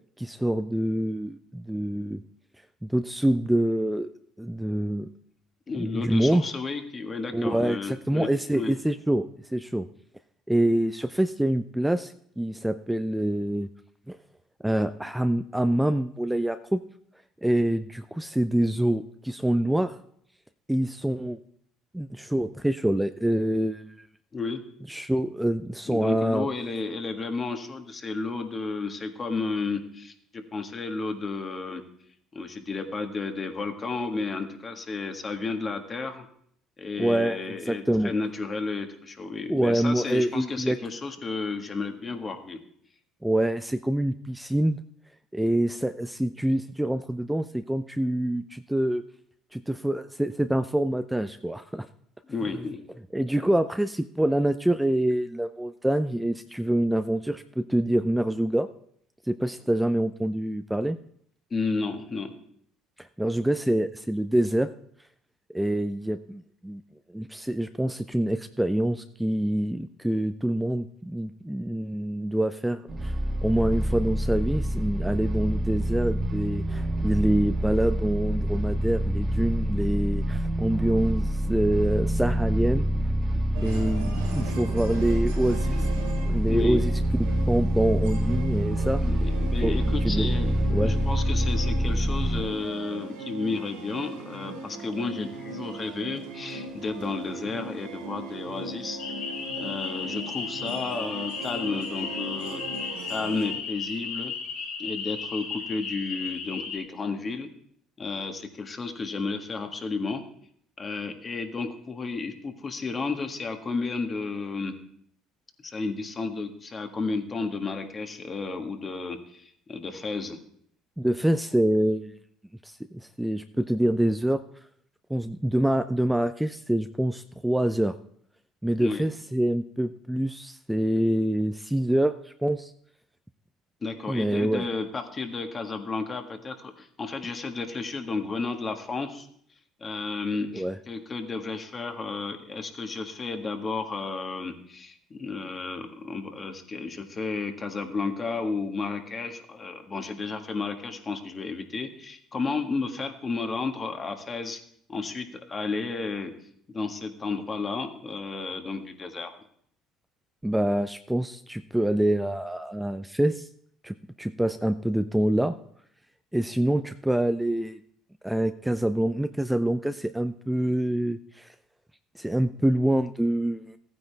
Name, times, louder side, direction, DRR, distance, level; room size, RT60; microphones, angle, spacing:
voice 1, 0.2-2.2 2.8-4.1 4.4-5.1 5.7-6.4 7.3-9.9 10.5-13.7 14.1-14.2 14.6-16.8 17.4-20.0 20.7-21.4 21.9-24.1 24.9-26.5 37.0-38.1 39.5-40.8 43.2-44.8 45.3-49.0 49.5-51.9 53.1-58.7 59.3-61.0 63.0-64.7 65.5-66.8 67.1-82.8 83.6-85.8 86.3-86.9 87.2-89.0 89.6-89.8 90.0-90.3 90.7-90.9 121.0-122.2 122.6-124.4 125.1-128.0 128.6-132.7 134.1-134.6 140.5-140.8 160.4-163.5 163.8-165.6 166.3-167.8 168.2-171.5 172.2-173.8, right 1 dB, 5° right, 10 dB, 0.5 m, -26 dB
voice 2, 5.7-8.7 24.3-24.6 25.9-31.8 32.3-36.3 36.8-42.6 52.3-52.8 61.5-62.3 85.7-85.8 86.5-86.8 89.0-99.0 99.6-102.6 103.1-104.3 104.8-107.5 108.0-110.2 110.8-114.7 115.6-120.4 128.8-129.0 133.8-139.3 139.8-154.6 154.9-156.3 156.7-159.3, left 4 dB, 35° left, 6 dB, 1.6 m, -32 dB
sound 1, 72.9-92.4, equal, 35° right, 1.6 m, -26 dB
sound 2, 83.5-103.5, right 2 dB, 85° right, 2.7 m, -39 dB
sound 3, 99.0-106.8, left 5 dB, 70° left, 4.7 m, -35 dB
15.0 x 9.3 x 3.4 m, 0.66 s
hypercardioid pair, 65°, 0 cm